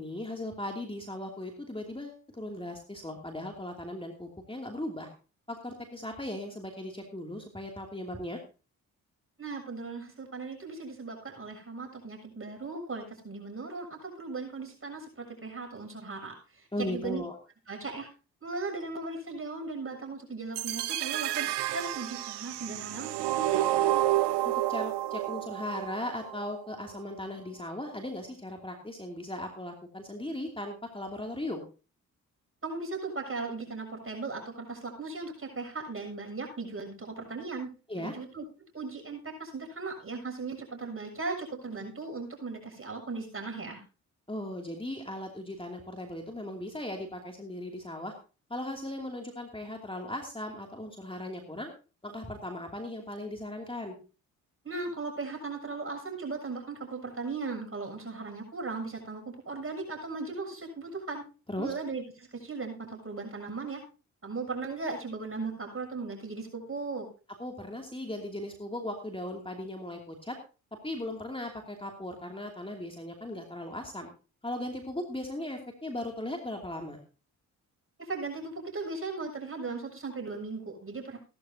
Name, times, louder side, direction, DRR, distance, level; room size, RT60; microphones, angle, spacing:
voice 1, 0.0-5.1 5.5-8.4 16.7-17.3 24.4-31.6 37.9-38.1 44.3-48.1 48.5-51.7 52.0-54.0 61.5-61.7 67.4-70.4 70.8-74.1 74.4-77.0, left 1 dB, 15° left, 2 dB, 2.8 m, -38 dB
voice 2, 9.4-16.3 16.8-17.2 17.7-18.1 18.4-24.0 32.6-37.7 38.0-38.4 38.7-43.8 54.6-61.2 61.6-63.8 64.2-67.1 78.0-81.2, right 3 dB, 30° right, 2 dB, 7.1 m, -37 dB
sound 1, 20.6-26.6, right 15 dB, 70° right, 0.8 m, -30 dB
16.5 x 12.5 x 2.8 m, 0.34 s
hypercardioid pair, 45°, 41 cm